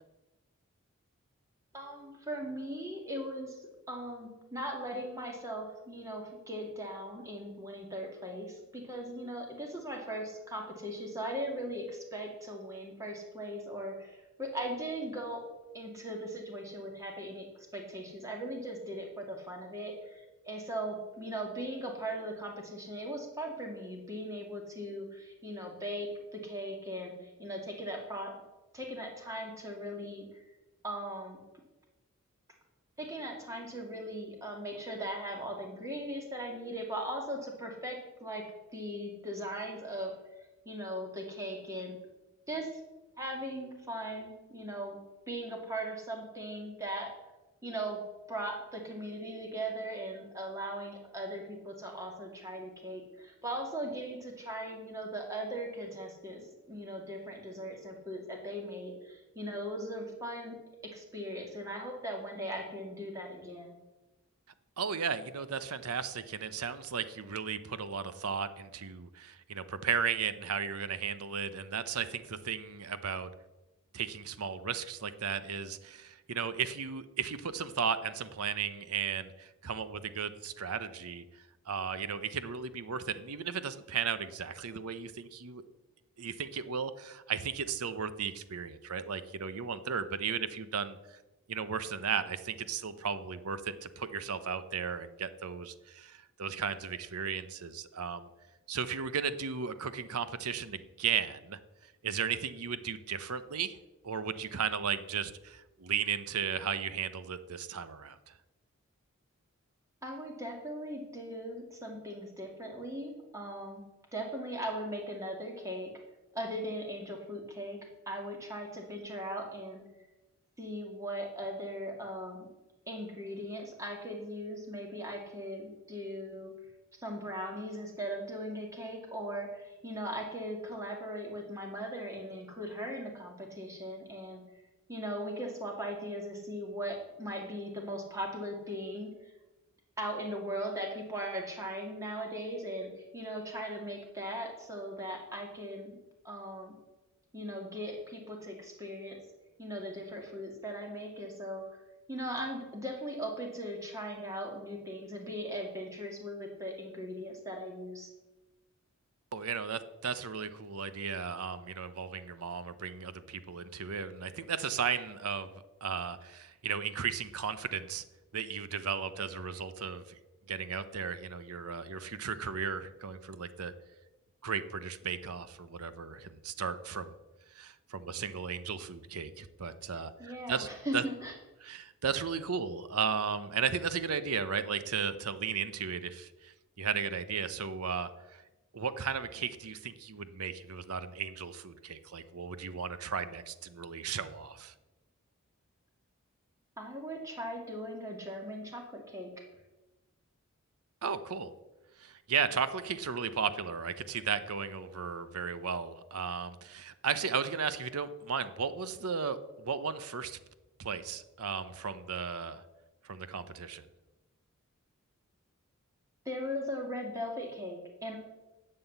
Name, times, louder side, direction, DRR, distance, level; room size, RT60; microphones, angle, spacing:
voice 1, 1.7-15.4 15.7-28.3 28.7-30.3 30.8-31.4 33.0-38.4 38.7-40.1 40.7-42.0 42.5-42.8 43.2-45.0 45.3-47.1 47.6-48.0 48.3-60.6 60.8-63.7 110.0-113.8 114.1-115.9 116.3-117.8 118.1-119.8 120.6-122.5 122.9-126.5 127.0-134.4 134.9-139.1 140.0-146.0 146.2-146.7 147.3-149.2 149.6-151.6 152.1-158.1 180.2-181.3 196.8-199.3 216.3-218.2, equal, 15° right, 1 dB, 2.2 m, -39 dB
voice 2, 64.8-73.3 73.9-85.6 86.2-91.2 91.5-98.3 98.7-101.6 102.0-103.8 104.0-108.3 159.3-165.5 165.8-168.0 168.3-170.2 170.5-173.7 174.4-177.1 177.5-180.7 180.9-181.0 181.6-188.4 188.7-194.7 201.0-201.5 202.0-210.4 210.8-212.6 213.0-213.9, right 6 dB, 90° right, 13 dB, 0.8 m, -35 dB
11.0 x 7.7 x 8.0 m, 1.1 s
head